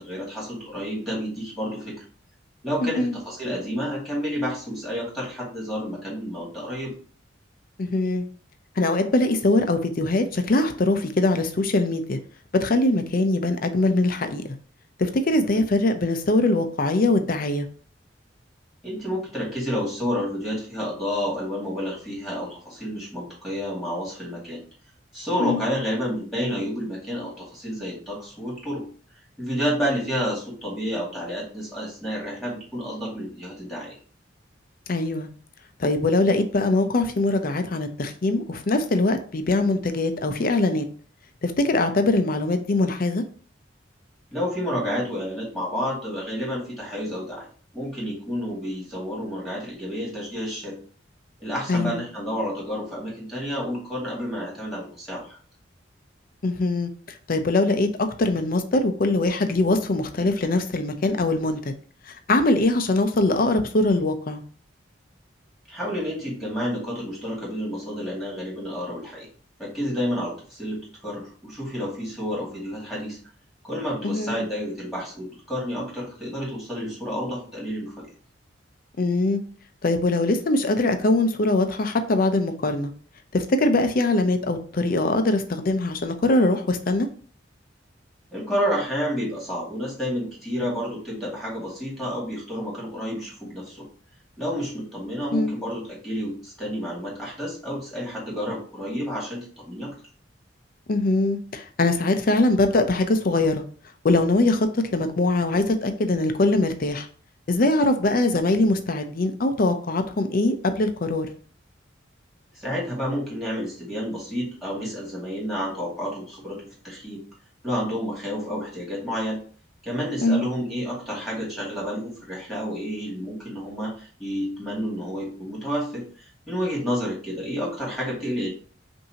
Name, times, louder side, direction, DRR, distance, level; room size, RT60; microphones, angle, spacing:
voice 1, 0.0-2.0 2.6-7.0 15.3-15.6 18.8-24.6 25.1-28.9 29.4-33.9 44.3-47.5 47.7-50.8 51.4-55.4 65.7-69.3 69.6-73.2 73.7-78.1 88.3-93.9 94.4-99.9 112.5-117.2 117.6-119.4 119.8-128.5, equal, ahead, -5 dB, 2.1 m, -30 dB
voice 2, 2.8-3.1 7.8-8.2 8.8-12.2 12.5-14.4 15.0-17.7 25.4-25.6 34.9-35.3 35.8-40.9 41.4-43.2 51.7-52.0 56.4-56.9 57.3-57.9 58.2-61.7 62.1-64.4 74.0-74.4 79.0-79.4 79.8-82.9 83.3-87.1 95.3-95.5 100.9-103.6 104.0-107.1 107.5-111.3 120.2-120.4, left 2 dB, 50° left, 8 dB, 0.6 m, -22 dB
5.5 x 2.7 x 2.8 m, 0.43 s
head